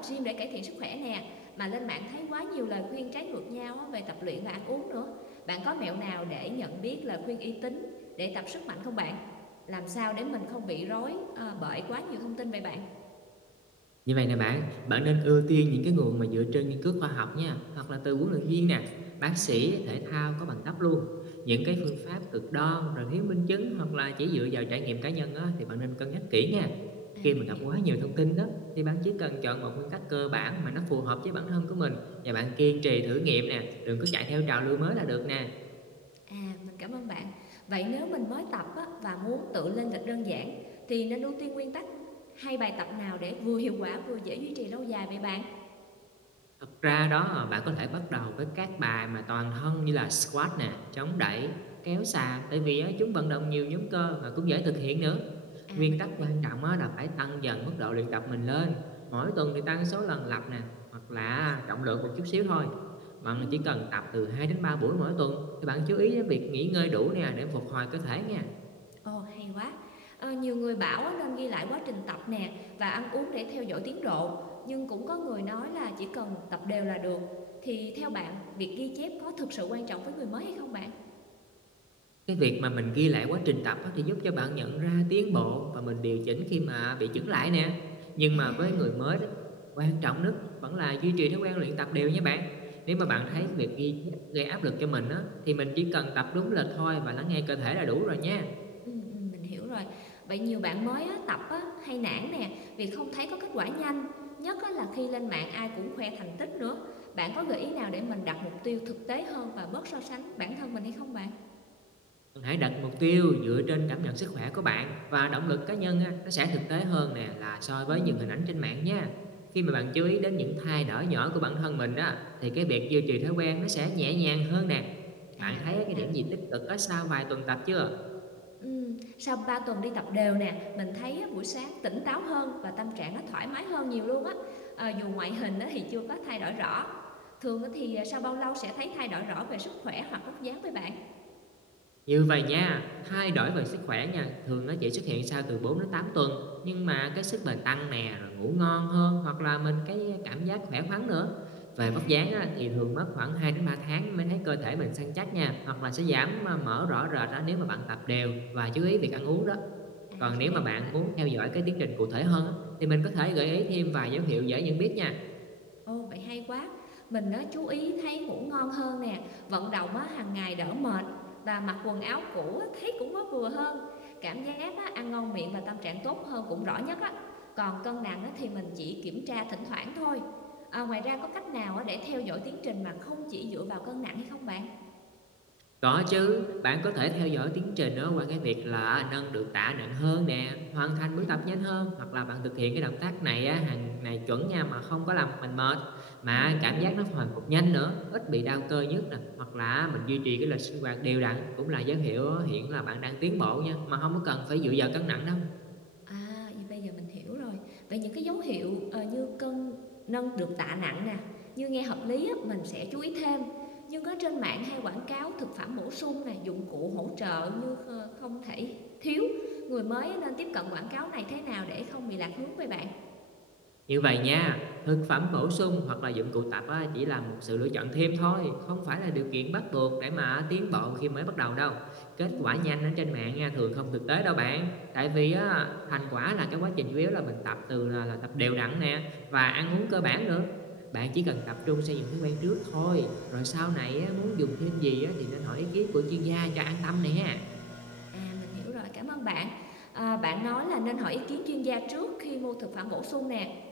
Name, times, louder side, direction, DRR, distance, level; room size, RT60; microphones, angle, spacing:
voice 1, 0.0-7.9 8.2-9.2 9.7-12.8 19.4-19.8 21.5-21.9 27.2-27.6 36.3-40.5 40.9-42.0 42.4-45.5 55.7-56.2 63.3-63.6 69.0-74.3 74.6-77.2 77.6-80.9 88.3-88.9 93.1-93.6 98.8-104.1 104.4-111.3 117.9-118.4 125.4-126.1 128.6-136.9 137.4-140.9 151.8-152.6 160.1-160.9 165.9-171.1 171.4-177.2 177.6-180.2 180.7-184.7 191.2-191.6 196.3-196.9 198.5-198.6 206.1-209.8 210.1-211.2 211.6-213.5 213.9-218.7 219.0-222.9 232.3-232.7 239.7-240.0 248.1-253.5, left 2 dB, 45° left, 7 dB, 0.7 m, -35 dB
voice 2, 14.1-18.9 19.2-21.1 21.5-26.7 27.2-32.0 32.2-35.5 46.8-51.6 51.8-55.3 55.8-58.8 59.1-60.7 60.9-62.7 63.2-68.5 82.3-87.8 88.2-89.3 89.8-92.5 92.9-98.5 112.4-119.1 119.5-124.9 125.4-127.9 142.1-151.3 151.8-159.6 160.2-165.2 185.8-205.5 223.9-224.6 224.9-240.5 240.9-247.4, right 3 dB, 55° right, 10 dB, 0.5 m, -29 dB
sound 1, 241.3-248.7, left 1 dB, 10° left, 0.6 m, -48 dB
15.5 x 5.9 x 6.9 m, 2.4 s
head